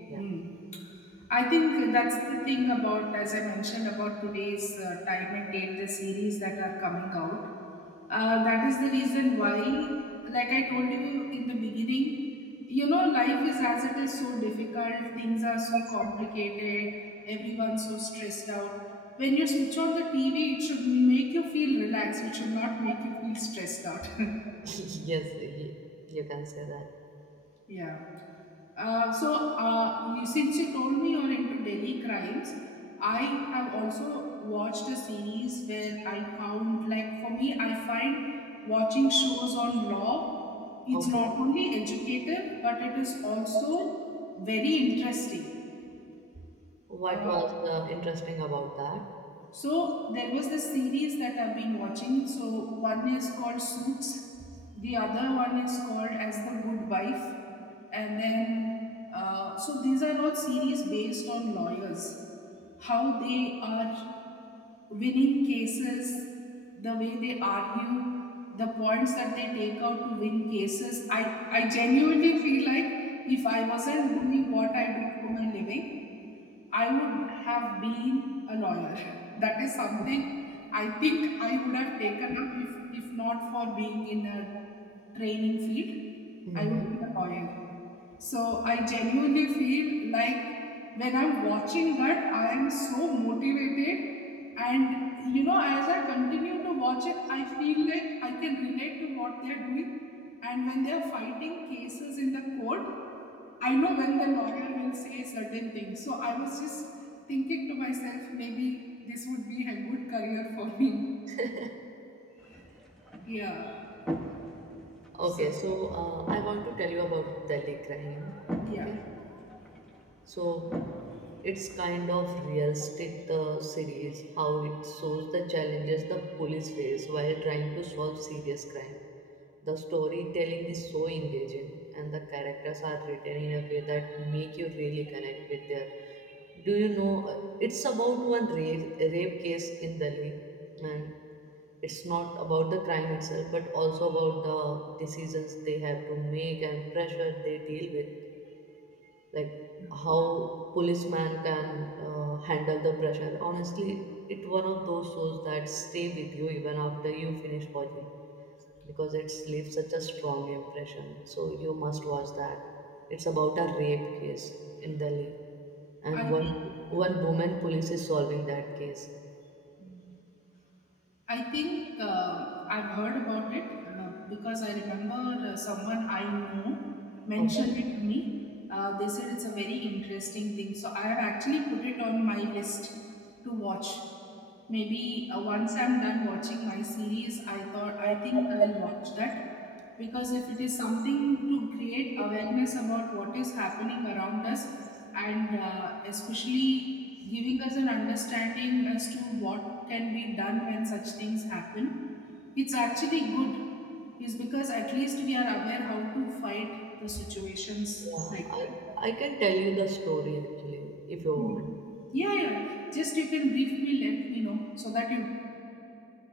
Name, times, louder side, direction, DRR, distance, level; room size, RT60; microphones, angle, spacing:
voice 1, 0.1-0.9 1.3-7.4 8.1-9.9 10.2-12.2 12.7-17.0 17.3-18.8 19.2-24.4 27.7-28.1 28.8-32.5 33.0-38.3 38.6-40.3 40.9-43.9 44.4-45.5 47.1-47.3 49.5-54.2 54.7-57.3 57.9-58.8 59.1-62.1 62.8-64.0 64.9-66.3 66.8-68.2 68.5-73.0 73.3-75.9 76.7-80.3 80.7-84.5 85.1-86.0 86.5-87.6 88.2-90.6 90.9-94.1 94.6-99.9 100.4-102.9 103.6-106.8 107.3-111.1 113.3-113.8 115.4-115.5 118.6-118.9 149.8-150.0 166.1-166.3 169.8-170.2 171.3-176.8 177.3-178.3 178.7-182.8 183.4-184.0 184.7-188.9 189.2-189.4 190.0-194.7 195.1-196.9 197.2-202.0 202.6-203.7 204.2-208.7 211.4-211.6 212.1-215.2, left 1 dB, 35° left, 0 dB, 1.2 m, -30 dB
voice 2, 24.7-25.8 26.1-26.9 35.8-35.9 40.6-41.3 43.5-43.6 46.9-49.1 52.7-52.8 55.7-55.9 60.3-60.4 86.5-86.9 97.1-97.2 100.8-100.9 104.2-104.3 104.7-104.8 111.3-111.8 115.1-119.0 120.3-120.8 121.4-129.0 129.6-140.4 140.8-141.1 141.8-148.1 149.3-149.6 149.9-158.1 158.8-162.6 163.1-164.5 164.8-165.4 166.0-169.1 177.4-177.7 188.0-188.2 208.0-211.7, right 3 dB, 35° right, 7 dB, 0.4 m, -32 dB
sound 1, 112.4-122.5, equal, ahead, 0.9 m, -42 dB
19.5 x 12.5 x 2.6 m, 3.0 s
head